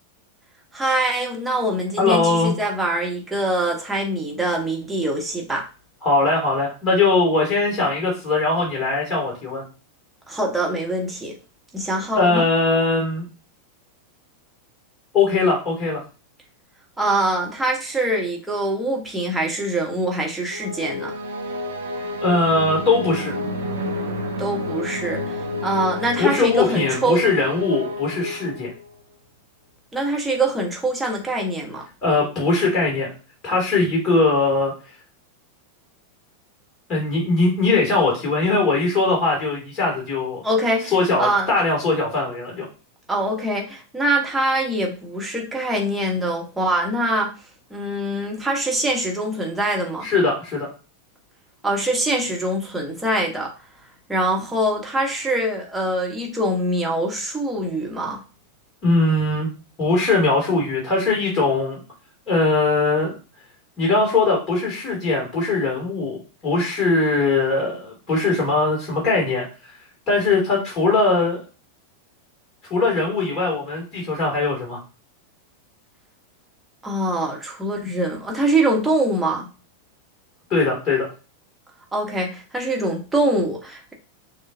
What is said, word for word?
嗨，那我们今天继续 Hello，再玩儿一个猜谜的谜底游戏吧。好嘞，好嘞，那就我先想一个词，然后你来向我提问。好的，没问题。你想好了吗？嗯，OK 了，OK 了。呃，它是一个物品，还是人物，还是事件呢？呃，都不是，都不是。呃，那不是它是一个物品，不很抽，是人物，不是事件，那它是一个很抽象的概念吗？呃，不是概念，它是一个，嗯、你你你得向我提问，因为我一说的话就一下子就 OK，缩小，呃，大量缩小范围了就。哦，OK，那它也不是概念的话，那嗯，它是现实中存在的吗？是的，是的，哦，是现实中存在的。然后它是呃一种描述语吗？嗯，不是描述语，它是一种，呃，你刚刚说的不是事件，不是人物，不是不是什么什么概念，但是它除了除了人物以外，我们地球上还有什么？哦，除了人，哦，它是一种动物吗对的，对的，？OK，它是一种动物。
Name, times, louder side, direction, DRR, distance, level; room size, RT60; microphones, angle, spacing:
voice 1, 0.7-5.6 10.3-11.4 11.7-12.4 17.0-21.1 24.4-27.2 29.9-31.8 40.4-40.9 41.2-41.5 43.1-47.3 47.7-50.1 51.6-53.5 54.1-58.2 76.8-79.5 81.9-83.9, right 1 dB, 5° right, -1 dB, 1.2 m, -24 dB
voice 2, 2.0-2.5 6.0-9.6 12.2-13.2 15.1-16.0 22.2-23.3 26.2-28.7 32.0-33.1 33.4-34.7 36.9-40.4 40.9-42.7 50.0-50.7 58.8-59.5 59.8-61.8 62.3-63.1 63.8-69.4 70.1-71.4 72.7-74.8 80.5-81.1, left 3 dB, 30° left, -3 dB, 2.5 m, -20 dB
sound 1, 20.5-28.9, left 1 dB, 70° right, 0.7 m, -29 dB
6.6 x 2.4 x 2.7 m, 0.34 s
figure-of-eight pair, 90°, 0 cm